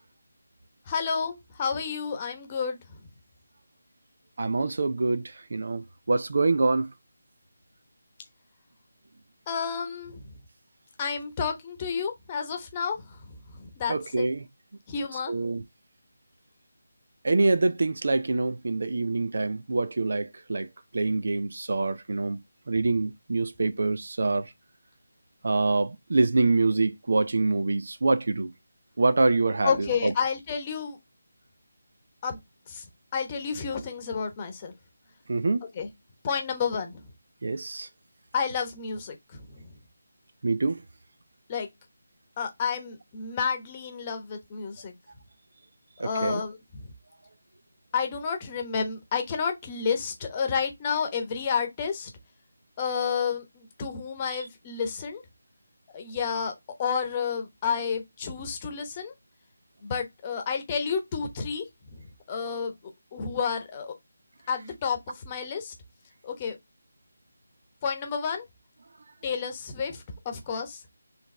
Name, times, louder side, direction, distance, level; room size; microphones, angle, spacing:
voice 1, 0.9-2.8 9.5-10.2 11.0-13.0 13.5-14.3 14.9-15.4 29.6-31.0 32.2-32.4 32.7-32.8 33.1-34.7 35.8-35.9 36.2-37.0 38.3-39.7 41.5-41.7 42.4-44.9 46.0-46.8 47.9-52.1 52.8-55.2 55.9-59.1 59.8-61.7 61.9-62.0 62.3-62.7 63.1-63.9 64.5-65.7 66.2-66.6 67.8-68.4 69.2-70.8, left 6 dB, 25° left, 1.1 m, -30 dB
voice 2, 4.4-6.9 13.9-14.5 15.3-15.6 17.2-20.7 20.9-24.5 25.4-28.5 29.0-30.1 35.3-35.6 37.4-37.9 40.4-40.8 46.0-46.4, right 3 dB, 60° right, 0.6 m, -25 dB
4.7 x 3.4 x 3.3 m
figure-of-eight pair, 160°, 0 cm